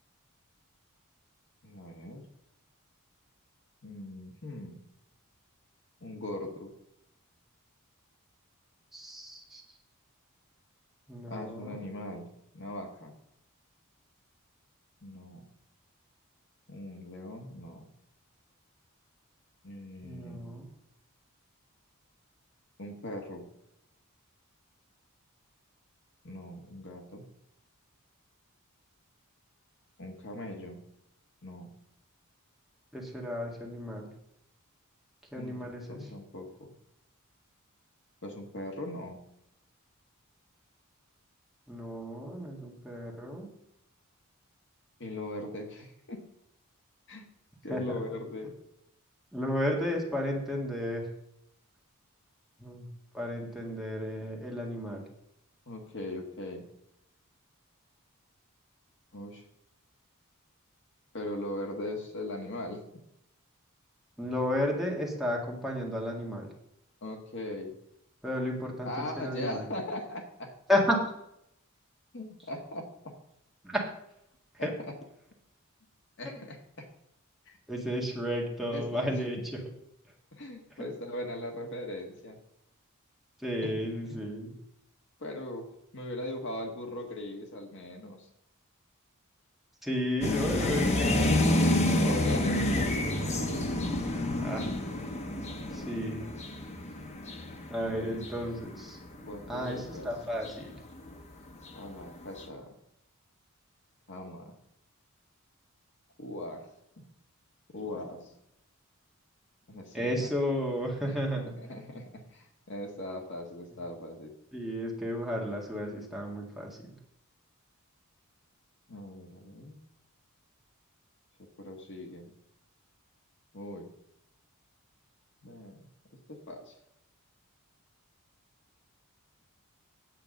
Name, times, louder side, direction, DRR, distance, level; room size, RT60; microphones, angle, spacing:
voice 1, 1.6-2.3 3.8-4.8 6.0-6.7 11.3-12.3 12.5-13.2 15.0-15.5 16.7-17.9 19.6-20.5 22.8-23.5 26.2-27.3 30.0-30.8 31.4-31.7 35.3-36.7 38.2-39.2 45.0-46.3 47.1-47.3 47.6-48.6 55.7-56.7 59.1-59.5 61.1-63.0 67.0-67.7 68.9-70.5 72.1-73.2 74.6-74.7 76.2-76.9 77.5-77.6 78.7-79.1 80.3-82.4 83.6-83.7 84.0-84.2 85.2-88.3 91.9-92.9 97.8-98.2 99.3-100.1 101.8-102.7 104.1-104.5 106.2-106.7 107.0-107.1 107.7-108.3 109.7-110.3 111.1-111.2 111.5-114.3 118.9-119.8 121.6-122.3 123.5-123.9 125.4-125.8 126.3-126.8, left 1 dB, 55° left, 3 dB, 1.6 m, -40 dB
voice 2, 8.9-9.6 11.1-11.8 20.0-20.7 32.9-34.1 35.3-36.0 41.7-43.5 47.7-48.0 49.3-51.1 52.6-52.9 53.1-55.0 64.2-66.5 68.2-69.7 70.7-71.0 73.6-73.8 74.5-74.7 77.7-79.4 80.7-80.8 83.4-84.5 89.8-91.4 94.4-94.7 95.7-96.2 97.7-99.0 99.5-100.8 109.9-111.5 114.5-117.0, left 1 dB, ahead, -2 dB, 1.9 m, -33 dB
garden heighborhood two cars, 90.2-101.1 101.7-102.0 102.4-102.5, left 1 dB, 30° left, 0.9 m, -29 dB
9.2 x 8.5 x 5.3 m, 0.78 s
head